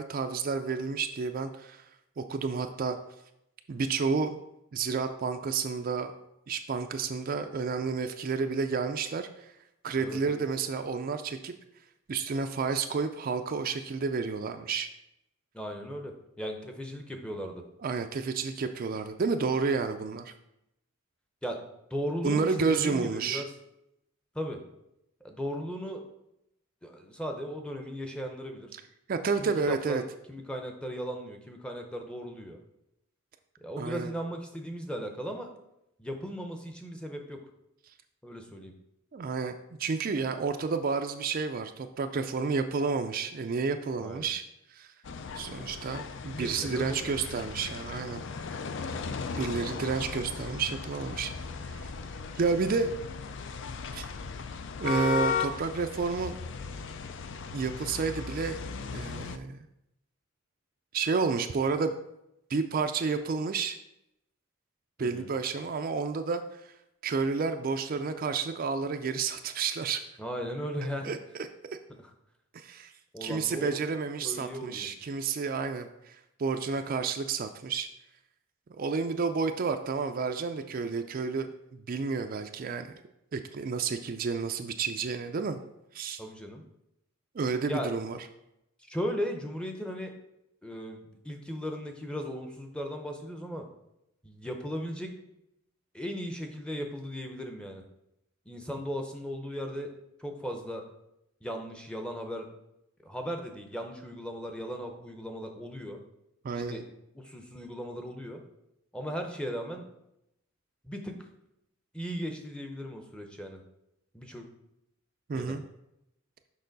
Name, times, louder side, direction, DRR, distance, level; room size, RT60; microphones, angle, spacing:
voice 1, 0.0-1.8 2.2-3.0 3.7-4.4 4.7-6.1 6.5-9.5 9.8-11.5 12.1-14.9 17.8-20.3 22.2-23.4 29.1-30.0 33.8-34.1 39.1-39.5 39.8-44.4 44.7-44.9 45.4-48.2 49.4-51.3 51.7-51.9 52.3-52.9 53.9-54.1 54.8-56.3 57.5-58.6 58.9-59.6 60.9-61.9 62.5-63.8 65.0-66.6 67.0-70.0 71.0-71.2 72.5-72.9 73.2-77.9 78.8-82.9 83.3-85.6 85.9-86.2 87.3-88.2 106.4-106.8 115.3-115.6, right 5 dB, 45° right, 7 dB, 0.4 m, -30 dB
voice 2, 10.0-10.4 15.5-17.6 21.4-21.6 21.9-23.5 24.3-24.6 25.2-26.0 26.8-28.7 29.4-32.6 33.6-35.5 36.0-37.4 38.2-38.7 44.0-44.3 46.4-47.3 52.6-52.7 65.0-65.3 70.2-71.1 72.0-72.1 73.1-73.8 74.2-74.9 86.2-86.6 87.7-87.9 88.9-90.1 90.6-93.6 94.2-95.1 95.9-97.8 98.5-99.9 100.2-100.8 101.4-102.5 103.0-106.0 106.5-106.8 107.1-108.4 108.9-109.9 110.8-111.2 111.9-113.6 114.1-114.5 115.3-115.6, equal, 5° left, 4 dB, 0.7 m, -37 dB
sound 1, 45.0-59.4, left 5 dB, 60° left, 0.4 m, -36 dB
6.6 x 5.5 x 4.0 m, 0.84 s
head